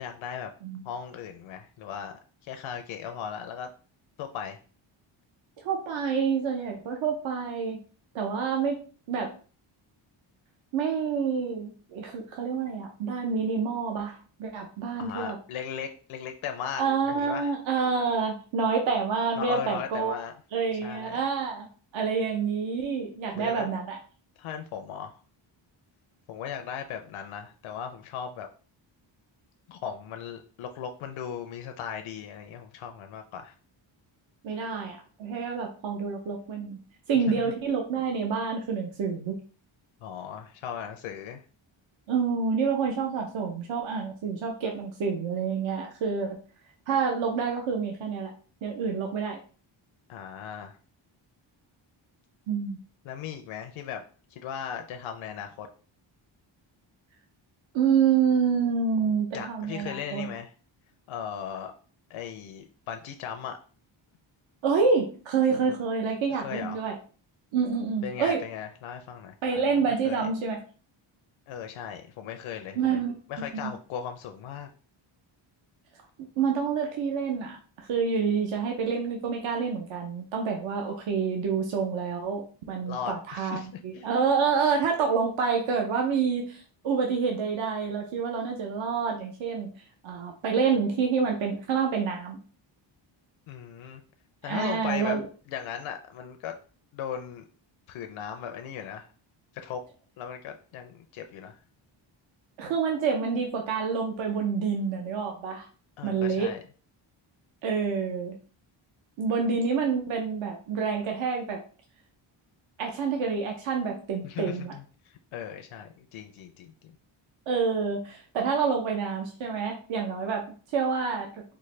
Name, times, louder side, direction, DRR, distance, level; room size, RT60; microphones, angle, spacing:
voice 1, 0.0-0.5 0.8-3.7 4.2-4.6 15.0-16.8 17.1-17.5 19.4-20.3 20.7-21.2 23.3-23.7 24.4-25.2 26.3-28.5 29.7-33.5 37.1-37.5 40.0-41.4 50.1-50.8 53.0-54.0 54.3-55.7 59.3-60.5 61.1-61.7 62.1-63.6 66.3-66.8 68.0-70.3 71.5-74.7 82.9-84.1 93.5-94.0 94.4-95.2 95.5-96.6 96.9-97.4 97.9-99.1 99.5-99.8 100.2-101.6 106.0-106.6 114.2-117.0, left 8 dB, 75° left, 5 dB, 0.5 m, -37 dB
voice 2, 5.6-7.8 8.1-8.8 9.1-9.3 10.7-15.4 16.8-20.1 20.5-24.0 34.4-36.8 37.1-39.4 42.1-46.4 46.9-48.3 48.6-49.4 52.5-52.8 57.7-60.3 64.6-67.0 67.5-68.4 69.4-70.6 72.8-73.2 73.5-73.7 76.4-89.7 90.0-92.4 94.4-95.3 102.6-105.7 106.0-106.5 107.6-108.4 109.2-111.6 112.8-114.7 117.5-120.4 120.7-121.3, right 5 dB, 65° right, 1 dB, 0.7 m, -28 dB
4.4 x 2.1 x 3.2 m, 0.39 s
wide cardioid pair, 135°, 49 cm